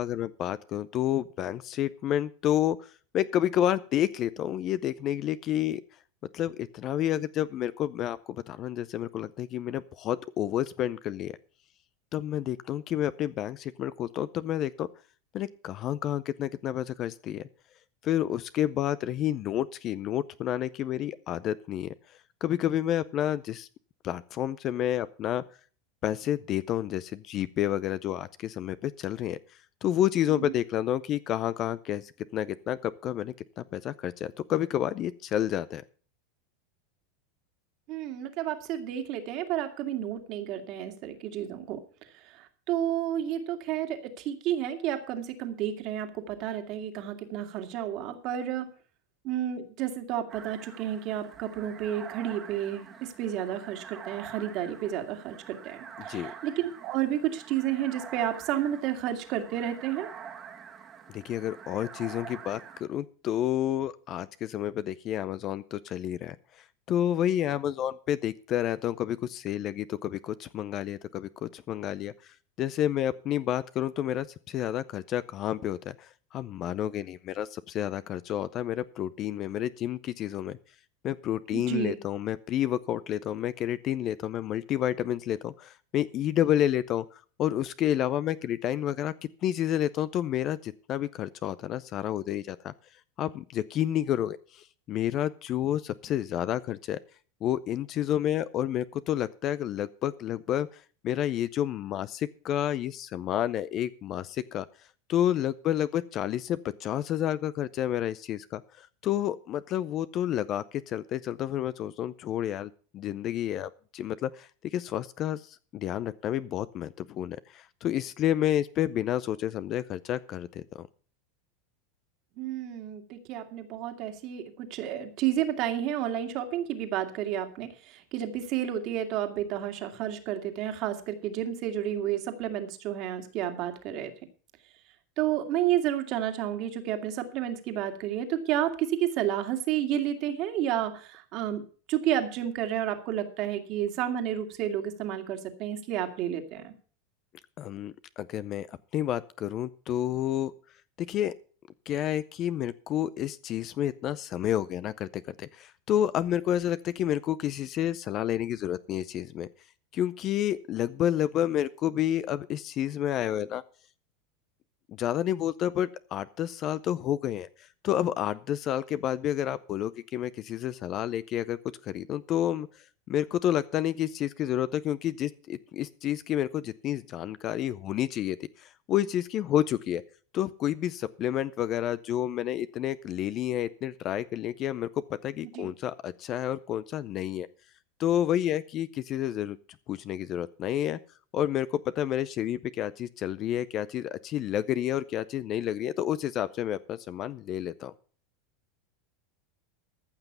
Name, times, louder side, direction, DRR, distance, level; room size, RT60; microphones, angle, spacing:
voice 1, 0.0-2.8 3.1-5.8 6.3-11.4 12.1-14.9 15.3-17.5 18.0-21.9 22.4-23.7 24.0-25.4 26.0-29.4 29.8-35.8 56.0-56.3 61.1-72.1 72.6-80.6 81.0-89.1 89.4-92.7 93.2-97.0 97.4-104.7 105.1-120.9 147.6-150.5 151.0-151.3 151.9-159.5 159.9-163.6 165.0-171.6 171.8-172.7 173.1-180.0 180.3-187.5 188.0-189.6 189.9-191.0 191.3-197.9, left 11 dB, 45° left, 16 dB, 0.5 m, -30 dB
voice 2, 37.9-41.8 42.3-48.7 49.2-60.1 81.5-82.0 122.4-134.1 135.2-141.6 141.9-146.7 185.5-185.7, right 11 dB, 55° right, 6 dB, 2.1 m, -31 dB
sound 1, 50.3-62.8, right 7 dB, 30° right, 1.6 m, -46 dB
14.5 x 6.0 x 6.8 m, 0.41 s
hypercardioid pair, 105°, 0 cm